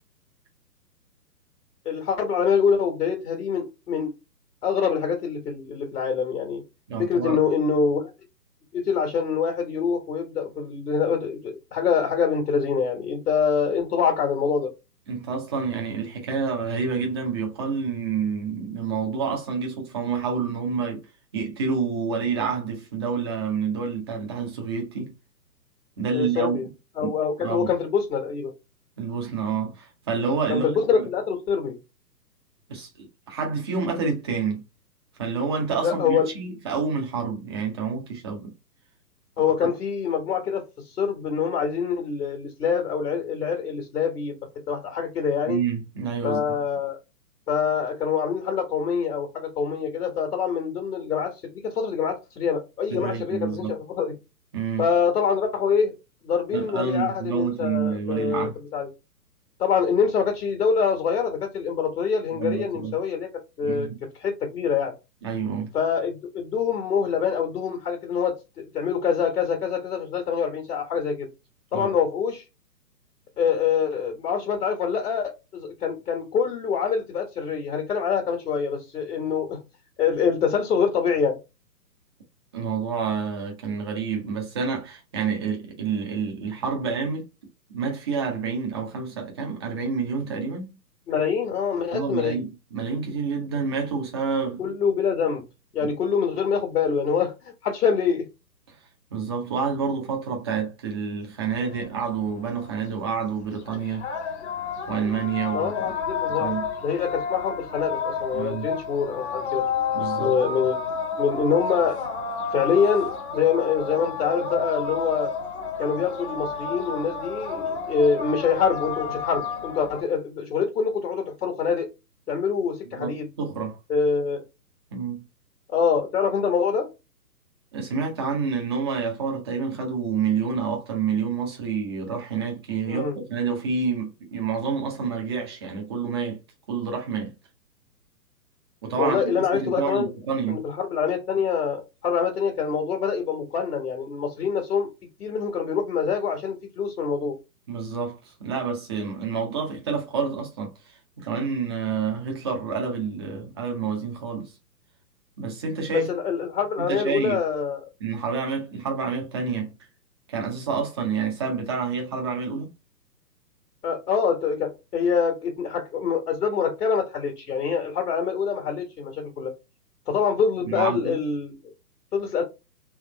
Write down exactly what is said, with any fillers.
الحرب العالميه الاولى وبدايتها دي من من اغرب الحاجات اللي في اللي في العالم يعني. اه فكره طبعا. انه انه واحد يقتل عشان واحد يروح ويبدا في ال- حاجه حاجه بنت لذينه يعني. انت إيه انطباعك عن الموضوع ده؟ انت اصلا يعني الحكايه غريبه جدا، بيقال ان الموضوع اصلا جه صدفه. هم حاولوا ان هم يقتلوا ولي العهد في دوله من الدول بتاعت الاتحاد السوفيتي. ده آه، اللي هو صربيا، او او كان هو اه كان في البوسنه تقريبا. البوسنه. اه فاللي هو كان اللي في هو البوسنه في القتل الصربي. بس حد فيهم قتل التاني. فاللي هو انت اصلا لا ما هو، جاتش في اول من الحرب، يعني انت ما موتش لو. هو كان في مجموعه كده في الصرب ان هم عايزين ال- الاسلام او العرق, العرق الاسلامي يبقى في حته واحده، حاجه كده يعني. امم ف ايوه بالظبط. فكانوا عاملين حمله قوميه او حاجه قوميه كده. فطبعا من ضمن الجماعات الشريره دي كانت فتره الجماعات الشريره بقى. اي جماعه شريره كانت بتنشا في بالظبط. الفتره دي. امم فطبعا راحوا ايه، ضاربين ولي قالوا عهد موت النمسا ولي في في العهد. البتاع دي. طبعا النمسا ما كانتش دوله صغيره، ده كانت الامبراطوريه الهنغاريه بالظبط. النمساويه اللي هي كانت أمم. كانت حته كبيره يعني. ايوه. فادوهم مهله بان او ادوهم حاجه كده ان هو ت- تعملوا كذا كذا كذا كذا في خلال ثمانية وأربعين ساعه، حاجه زي كده. طبعا اه ما وافقوش. آه، آه، ما اعرفش بقى انت عارف ولا لا. كان كان كله عامل اتفاقات سريه هنتكلم عنها كمان شويه، بس انه ال- التسلسل غير طبيعي يعني. الموضوع آه، كان غريب. بس انا يعني ال- ال- ال- الحرب قامت، مات فيها أربعين او خمسة كام أربعين مليون تقريبا. ملايين، اه مئات اه الملايين. ملايين ملايين كتير جدا ماتوا بسبب. كله بلا ذنب يعني، كله من غير ما ياخد باله يعني. هو محدش فاهم ليه. بالظبط. وقعد برضه فترة بتاعت الخنادق، قعدوا بنوا خنادق وقعدوا بريطانيا وألمانيا اه قعدوا كتير في بعض. وإيطاليا. ده هي كانت اسمها حرب الخنادق اصلا، ولا مم. ترينش وور او حاجه كده. بالظبط. من من من ان هم فعليا زي ما زي ما انت عارف بقى، اللي هو كانوا بياخدوا المصريين والناس دي. آه، مش هيحاربوا، انتوا مش هتحاربوا، انتوا هت- شغلتكم انكم تقعدوا تحفروا خنادق، تعملوا سكه بالظبط حديد. سخرة. اه. مم. آه، تعرف انت الموضوع ده؟ سمعت عن إن هما يعتبر تقريبا خدوا مليون أو أكتر من مليون مصري راح هناك يحكوا مم. كندا، وفي معظمهم أصلا ما رجعش، يعني كله مات، كل اللي راح مات. وطبعا والله اللي انا عرفته بقى رجعوا كمان ان بريطانيا. في الحرب العالميه الثانيه، الحرب العالميه الثانيه كان الموضوع بدا يبقى مقنن يعني. المصريين نفسهم في كتير منهم كانوا بيروحوا بمزاجه عشان في فلوس من الموضوع. بالظبط. لا بس الموضوع اختلف خالص أصلا. وكمان آه، هتلر قلب ال- قلب الموازين خالص. بس أنت بس شايف ال- ال- الحرب أنت العالميه الاولى. شايف إن الحرب العالمية الحرب العالمية التانية كان أساسها أصلا، يعني السبب بتاعها هي الحرب العالمية الأولى؟ اه آه، كان هي اتن- حك- م- اسباب مركبه ما اتحلتش يعني. هي الحرب العالميه الاولى ما حلتش المشاكل كلها. فطبعا فضلت بقى ال... المعاهدة. ال... فضلت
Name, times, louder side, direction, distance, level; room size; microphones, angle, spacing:
voice 1, 1.8-4.1 4.6-6.6 7.0-8.1 8.7-14.7 26.1-26.6 27.0-28.5 30.5-31.8 35.8-36.3 39.4-44.4 44.7-45.6 46.2-47.0 47.5-54.1 54.8-55.9 56.2-58.9 59.6-63.3 63.6-63.9 64.2-64.9 65.7-71.3 71.7-72.4 73.4-79.6 80.0-81.4 91.1-92.4 94.6-95.5 95.7-98.3 105.5-106.5 106.8-109.6 110.2-112.0 112.5-115.3 115.8-121.9 122.3-123.3 123.9-124.4 125.7-126.9 132.9-133.2 139.0-140.1 140.5-144.9 145.2-147.4 155.9-157.8 163.8-169.5 170.1-171.7 172.1-172.4, left 6 dB, 65° left, 1.5 m, -25 dB
voice 2, 6.9-7.4 15.1-21.0 21.3-25.1 26.0-26.7 27.0-27.1 27.4-27.7 29.0-31.1 32.7-34.6 35.2-38.5 45.5-46.6 52.9-53.8 54.5-54.9 56.5-58.5 62.3-62.9 63.6-64.0 65.2-65.7 71.7-71.9 82.5-87.3 87.7-90.7 91.9-94.6 95.8-95.9 99.1-104.1 104.9-105.9 106.4-106.7 108.3-108.7 109.9-110.3 122.9-123.8 124.9-125.2 127.7-136.4 136.7-137.3 138.8-140.6 147.7-154.5 155.4-156.1 156.8-157.4 158.0-159.7 160.3-162.7 170.6-171.2, right 5 dB, 15° right, 0.6 m, -28 dB
sound 1, 101.5-120.0, left 6 dB, 40° left, 1.1 m, -31 dB
3.5 x 3.1 x 3.0 m
hypercardioid pair, 140°, 50 cm